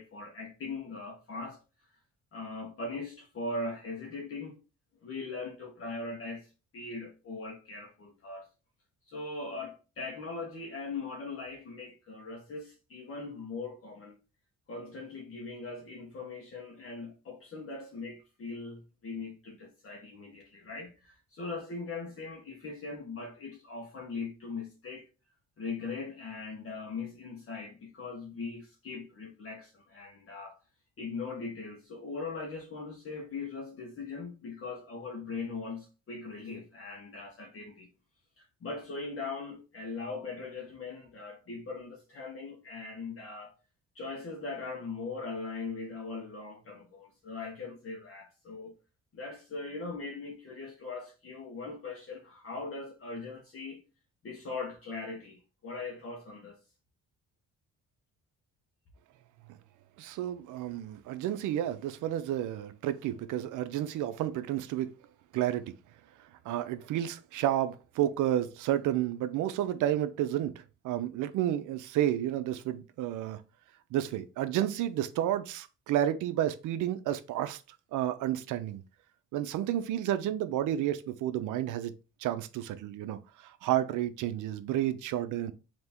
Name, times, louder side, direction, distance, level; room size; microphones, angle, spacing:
voice 1, 0.0-1.6 2.3-4.6 5.0-8.5 9.1-14.2 14.7-25.1 25.6-30.6 31.0-37.9 38.4-43.5 43.9-48.7 49.1-53.8 54.2-56.6, left 3 dB, 45° left, 1.1 m, -40 dB
voice 2, 60.0-64.9 65.3-65.7 66.4-73.4 73.9-77.6 77.9-78.8 79.3-81.9 82.2-85.5, right 12 dB, 85° right, 0.5 m, -31 dB
3.5 x 2.9 x 4.2 m
cardioid pair, 90°, 30 cm